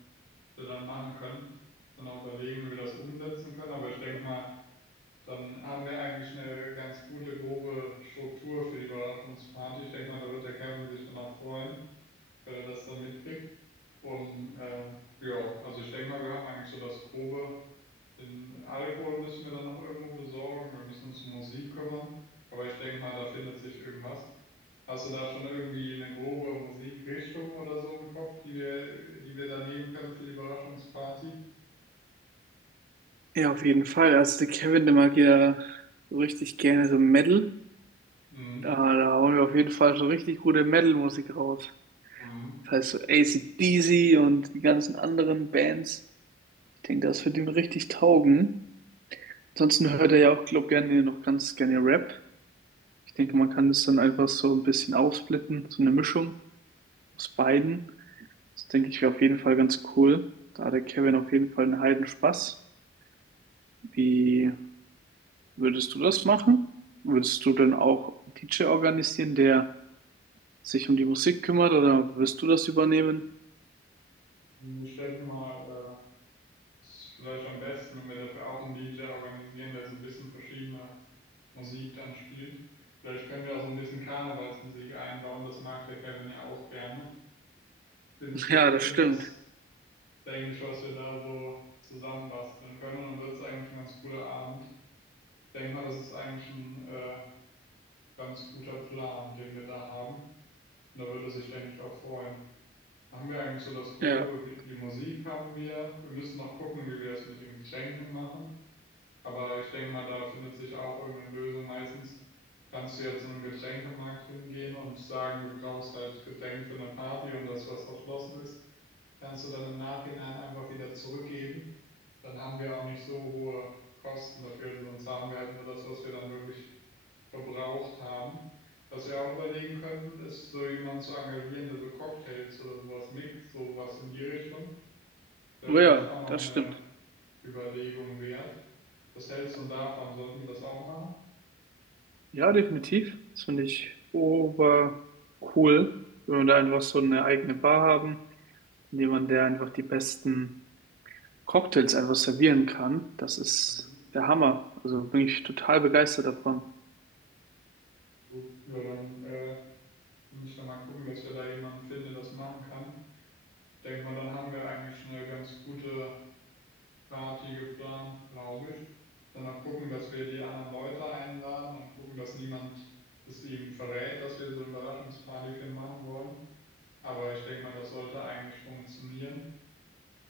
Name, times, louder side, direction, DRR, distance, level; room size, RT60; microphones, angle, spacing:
voice 1, 0.6-1.4 2.0-4.5 5.2-11.8 12.5-13.4 14.0-14.9 15.2-17.5 18.2-22.1 22.5-24.3 24.9-31.4 38.3-38.7 42.2-42.6 53.2-53.5 74.6-75.9 76.8-80.9 81.5-82.5 83.0-87.1 88.2-89.3 90.2-91.5 91.9-94.6 95.5-97.2 98.2-100.2 100.9-102.4 103.1-108.5 109.2-112.1 112.7-118.5 119.2-121.7 122.2-123.7 124.0-126.6 127.3-128.4 128.9-134.7 135.6-136.7 137.4-138.5 139.1-141.1 153.6-154.0 158.3-159.5 160.3-162.9 163.8-166.1 167.1-168.8 169.3-172.8 173.3-176.3 177.0-179.4, equal, 75° left, -8 dB, 4.2 m, -40 dB
voice 2, 33.3-35.8 36.1-37.5 38.6-41.7 42.1-42.3 42.7-46.0 46.8-48.5 49.1-52.2 53.2-56.3 57.2-57.8 58.7-60.3 60.6-62.5 64.0-64.6 65.6-66.6 67.0-68.1 68.5-69.7 70.6-73.2 88.4-89.2 104.0-104.3 135.7-136.0 136.3-136.7 142.3-145.0 145.4-145.9 146.3-148.2 148.9-150.5 151.5-153.8 154.1-156.6, right 4 dB, 50° right, 14 dB, 0.3 m, -24 dB
10.0 x 6.2 x 4.5 m, 0.79 s
head